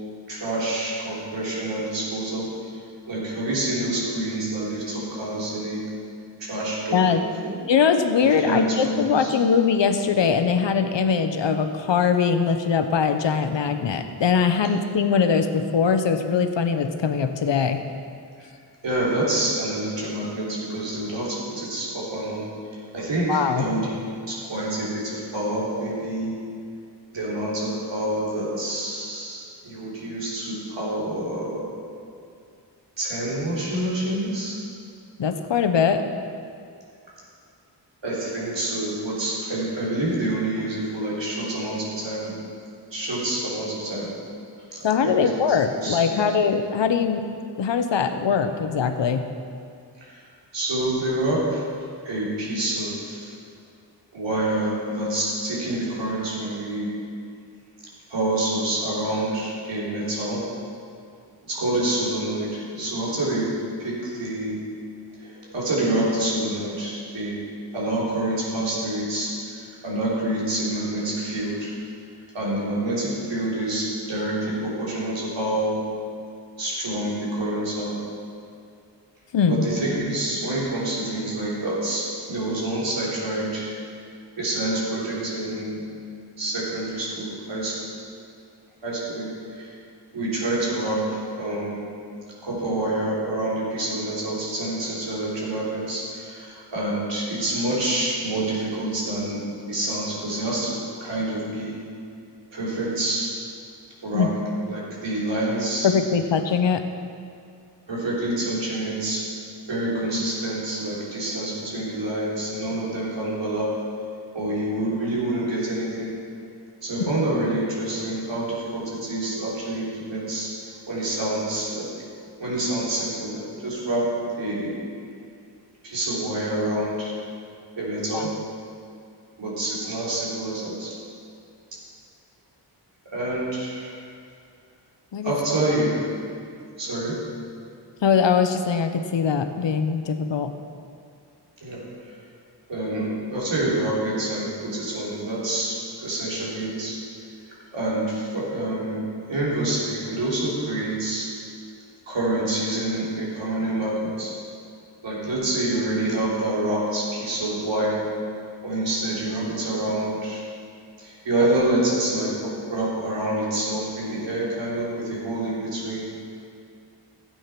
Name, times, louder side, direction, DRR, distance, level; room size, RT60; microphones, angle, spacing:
voice 1, 0.3-2.5 3.1-5.8 6.4-7.1 7.4-7.5 8.2-9.4 18.8-23.9 24.3-26.4 27.1-31.8 33.0-34.6 38.0-42.4 42.9-44.1 44.7-46.3 50.0-50.2 50.5-51.6 52.0-53.3 54.1-57.0 58.1-60.4 61.4-63.5 63.8-64.6 65.2-67.4 67.7-71.8 72.3-75.8 76.6-78.0 79.5-83.7 84.4-85.8 86.4-87.8 88.8-89.7 90.1-91.9 92.4-101.8 102.5-103.3 104.0-105.9 107.9-109.2 109.7-113.7 114.3-116.1 116.8-120.5 120.9-121.9 122.4-124.0 124.3-124.8 125.8-127.1 127.8-128.3 129.4-130.9 133.1-134.1 135.2-136.3 136.8-137.2 141.6-142.2 142.7-147.0 147.7-149.0 149.3-151.3 152.1-154.3 155.0-158.1 158.6-160.4 161.0-166.1, right 1 dB, 80° right, -6 dB, 3.4 m, -27 dB
voice 2, 7.7-17.8 23.3-23.8 35.2-36.1 44.8-47.2 47.6-49.2 79.3-79.6 104.1-104.3 105.8-106.8 128.1-128.3 135.1-135.3 138.0-140.5, left 6 dB, 85° left, 8 dB, 0.9 m, -21 dB
12.5 x 8.7 x 5.9 m, 2.4 s
wide cardioid pair, 75°, 43 cm